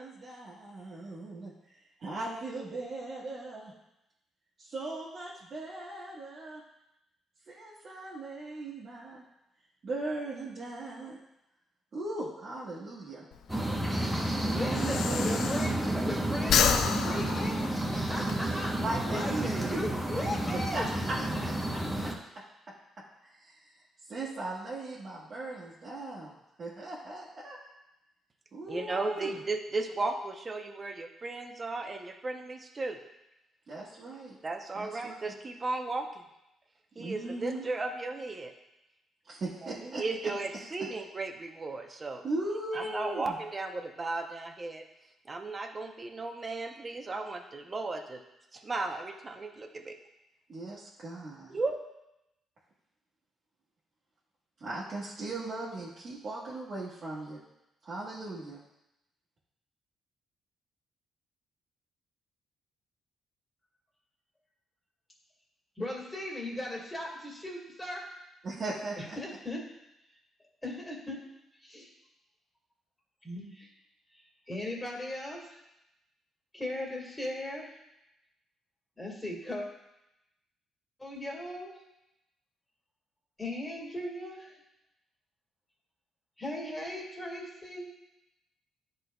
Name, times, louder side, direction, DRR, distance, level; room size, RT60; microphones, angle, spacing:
voice 1, 0.0-1.5 2.0-3.7 4.6-6.6 7.5-9.2 9.8-11.2 11.9-13.2 14.4-15.4 18.8-19.9 20.5-21.2 23.2-23.5 24.1-27.6 28.5-29.4 33.7-34.4 34.7-35.3 37.0-37.7 39.2-40.0 40.8-40.9 42.2-43.4 50.5-51.6 54.6-57.4 57.8-58.6 68.4-69.2, right 2 dB, 50° right, -7 dB, 1.3 m, -38 dB
Breathing, 13.3-16.1 16.4-18.4, left 7 dB, 75° left, 0.3 m, -30 dB
sound 1, 13.5-22.1, right 1 dB, 5° right, 0.9 m, -31 dB
voice 2, 14.5-15.7 16.0-17.6 17.9-18.7 19.0-20.9 21.3-21.5 65.8-68.0 69.0-69.6 70.6-71.2 71.6-71.9 73.2-73.7 74.5-75.4 76.5-77.8 79.0-79.7 81.0-81.8 83.4-84.6 86.4-87.9, left 1 dB, 15° left, -2 dB, 1.8 m, -37 dB
voice 3, 28.7-33.0 34.4-36.1 37.0-38.5 39.6-42.3 42.7-44.8 45.3-48.2 48.5-49.9 51.5-51.8, right 3 dB, 30° right, 3 dB, 0.7 m, -35 dB
10.5 x 4.0 x 2.3 m, 0.89 s
cardioid pair, 90°, 0 cm